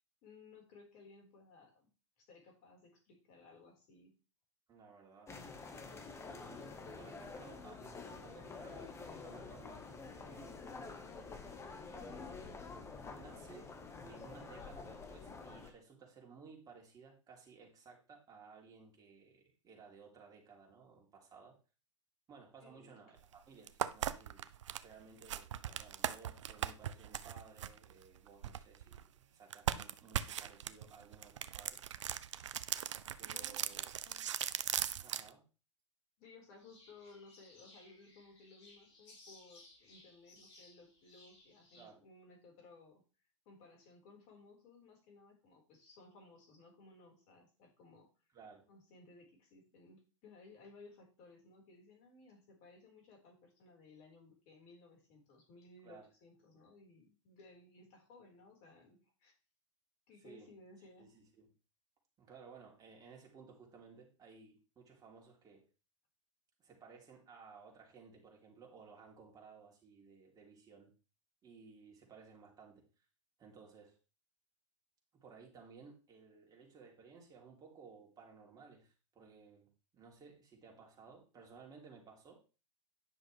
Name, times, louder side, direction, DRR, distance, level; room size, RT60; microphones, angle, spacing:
voice 1, 0.2-1.9 2.3-4.2 22.6-22.9 33.3-33.6 34.1-34.3 36.2-43.0 43.4-48.1 48.7-59.3 60.1-61.1, left 3 dB, 45° left, 1 dB, 4.5 m, -59 dB
voice 2, 4.7-5.4 6.3-10.9 11.3-12.6 13.1-13.7 14.1-21.6 22.3-24.5 24.8-31.9 33.2-33.9 35.0-35.4 41.7-42.0 48.3-48.7 55.8-56.1 60.2-60.5 61.0-61.5 62.2-65.7 66.6-70.9 71.4-72.8 73.4-74.0 75.2-82.4, right 5 dB, 25° right, 0 dB, 3.1 m, -58 dB
sound 1, 5.3-15.7, left 4 dB, 15° left, 1.3 m, -48 dB
sound 2, 23.2-23.3 23.7-29.0 29.5-35.3, right 10 dB, 75° right, 0.6 m, -39 dB
sound 3, 36.6-41.9, left 2 dB, 70° left, 4.7 m, -61 dB
10.0 x 6.3 x 3.3 m, 0.34 s
hypercardioid pair, 105°, 16 cm